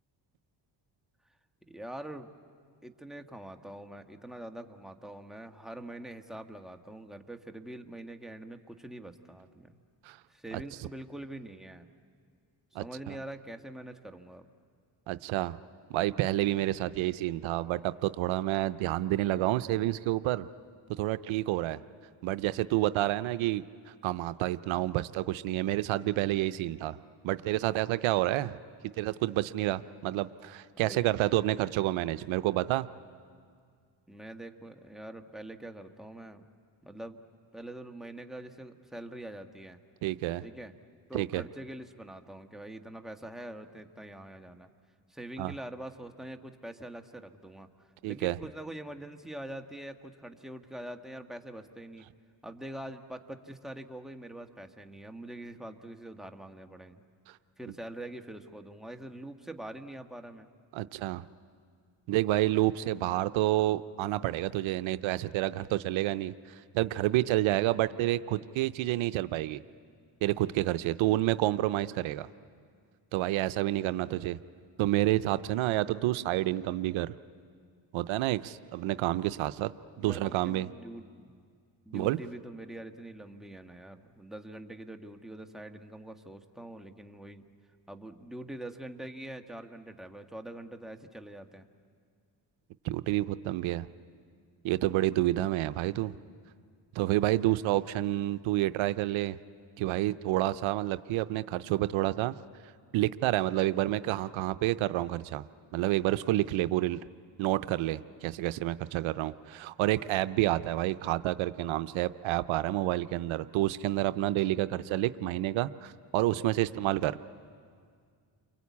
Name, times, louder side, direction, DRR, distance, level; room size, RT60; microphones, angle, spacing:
voice 1, 1.7-2.3 2.8-9.8 10.3-11.9 12.8-14.5 30.8-31.1 34.1-36.5 36.8-37.2 37.5-39.8 40.4-40.8 41.1-44.7 45.1-47.7 48.1-52.1 52.4-57.0 57.6-60.5 80.0-81.3 81.8-87.5 87.9-91.7, right 1 dB, ahead, 4 dB, 1.5 m, -44 dB
voice 2, 12.8-13.2 15.1-15.6 15.9-20.4 21.0-21.8 22.2-23.6 24.0-27.0 27.2-28.6 29.0-32.9 40.0-40.4 41.1-41.4 45.4-45.5 48.0-48.4 57.3-57.4 60.7-61.2 62.1-66.3 66.7-69.6 70.2-72.3 73.1-74.4 74.8-77.1 77.9-79.7 80.0-80.7 81.9-82.2 92.8-93.9 94.6-96.1 96.9-99.4 99.8-102.4 102.9-105.4 105.7-107.0 107.4-117.2, right 15 dB, 90° right, 14 dB, 0.6 m, -29 dB
30.0 x 23.0 x 8.5 m, 2.1 s
cardioid pair, 75°, 46 cm